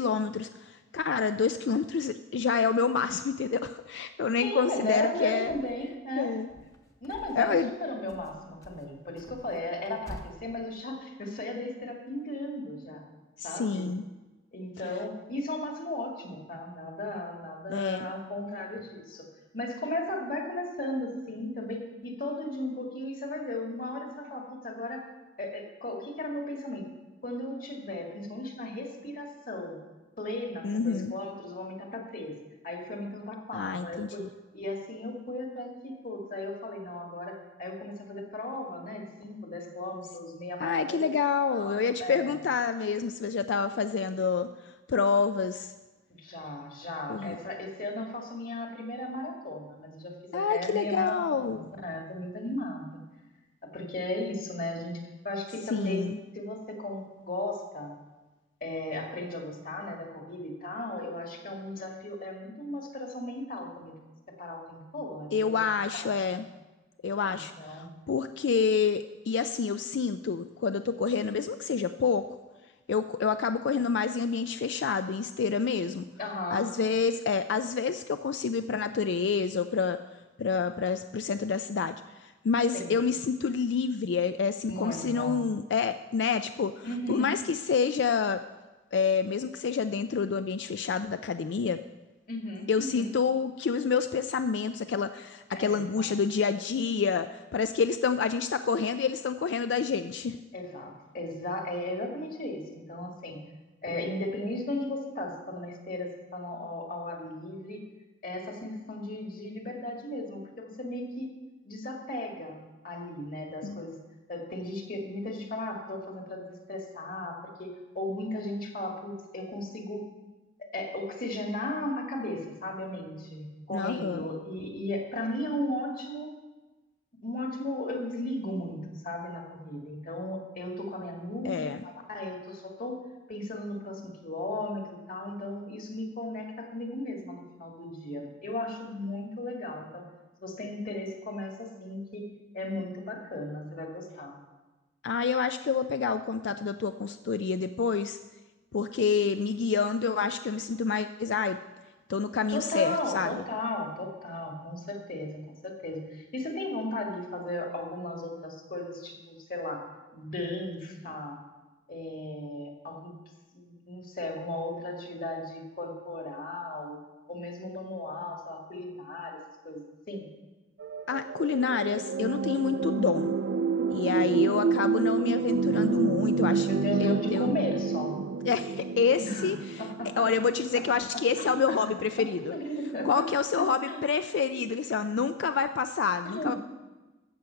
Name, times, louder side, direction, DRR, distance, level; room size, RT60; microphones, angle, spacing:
voice 1, 0.0-5.5 6.2-6.5 7.4-7.7 13.4-14.0 17.7-18.1 30.6-31.1 33.5-34.3 40.6-44.5 44.9-45.7 47.1-47.4 50.3-51.7 55.7-56.2 65.3-66.4 67.0-72.2 72.9-76.0 76.5-80.0 80.4-88.4 88.9-91.8 92.7-100.4 113.6-113.8 123.7-124.2 131.4-131.8 145.0-148.2 148.7-151.6 152.1-153.4 171.1-173.4 173.9-176.7 177.0-177.5 178.5-179.8 180.2-182.5 183.0-186.6, left 6 dB, 90° left, 10 dB, 0.4 m, -28 dB
voice 2, 4.4-6.3 7.0-13.1 13.4-13.9 14.5-19.3 19.5-25.0 25.4-26.9 27.2-29.8 30.2-32.3 32.6-34.2 34.5-41.2 41.5-42.3 46.1-53.0 53.6-55.0 55.2-57.9 58.6-64.0 64.4-65.7 65.9-66.4 67.2-67.9 76.2-76.6 82.7-83.0 84.7-85.4 86.8-87.3 92.3-93.1 95.5-96.1 100.5-103.4 103.8-107.8 108.2-111.3 111.7-114.0 114.3-120.0 120.7-126.3 127.2-133.0 133.3-140.0 140.4-142.2 142.5-144.3 152.5-159.8 160.1-161.4 161.9-163.1 163.5-167.0 167.3-170.3 174.0-174.4 176.7-178.2 179.2-180.3 181.4-183.3 183.6-184.0 184.5-184.6 186.2-186.6, left 1 dB, 50° left, 2 dB, 2.1 m, -36 dB
sound 1, 4.9-6.0 6.3-7.8 8.1-10.3, equal, 20° left, 1.0 m, -49 dB
sound 2, 170.8-181.5 182.4-182.5, right 4 dB, 70° right, 0.3 m, -29 dB
14.0 x 7.8 x 5.8 m, 1.1 s
head